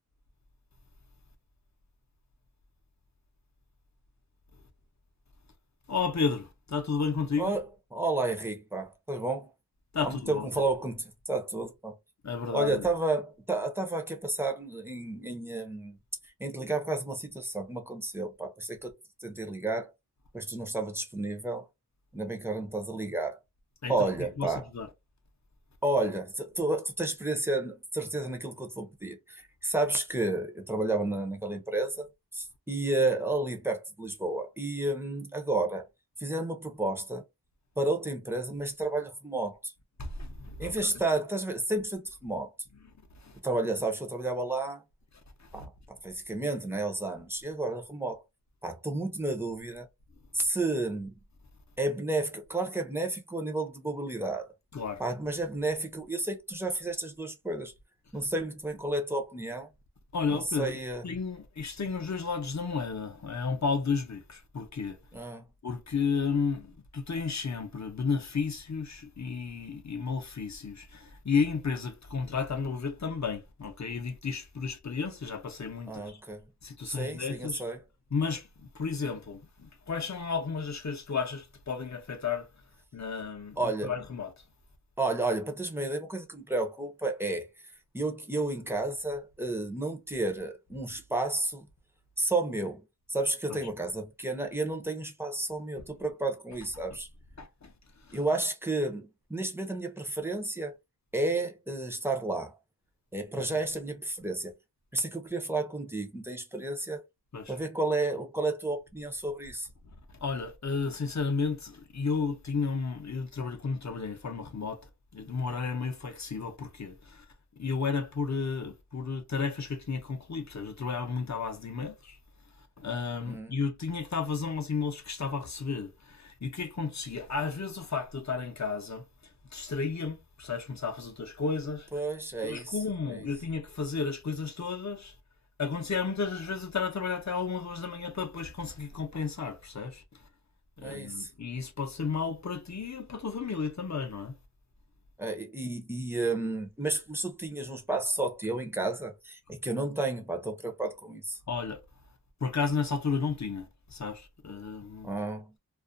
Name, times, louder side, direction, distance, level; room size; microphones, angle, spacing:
voice 1, 5.9-7.5 9.9-10.6 12.2-12.8 23.8-24.9 40.0-40.9 43.2-43.3 45.4-45.7 54.7-55.0 60.1-60.8 61.0-65.0 65.6-76.2 76.6-77.6 78.1-82.5 82.9-84.3 95.8-95.9 97.4-97.7 98.1-98.2 103.4-103.5 107.3-107.5 110.2-114.8 115.1-117.2 117.6-122.2 122.8-129.0 129.5-131.9 132.4-135.1 135.6-140.0 140.8-144.4 151.5-151.8 152.4-155.1, left 5 dB, 45° left, 0.6 m, -33 dB
voice 2, 7.9-9.5 10.0-11.9 12.5-16.0 16.4-18.9 19.2-19.9 20.3-21.7 22.1-23.3 23.9-24.7 25.8-32.1 32.3-35.9 36.2-37.2 37.8-39.7 40.6-42.5 43.4-44.8 45.5-48.2 48.6-49.9 50.3-51.1 51.8-54.5 55.0-57.7 58.1-59.7 60.3-61.0 65.1-65.4 75.9-76.4 76.9-77.8 83.6-83.9 85.0-87.5 87.9-91.7 92.2-92.8 93.1-97.1 98.1-100.8 101.1-102.5 103.1-104.6 104.9-107.0 107.5-109.7 123.3-123.5 131.9-132.8 133.1-133.2 140.8-141.3 145.2-151.4 155.0-155.5, right 2 dB, 5° right, 0.5 m, -31 dB
2.4 x 2.1 x 2.5 m
wide cardioid pair, 60°, 39 cm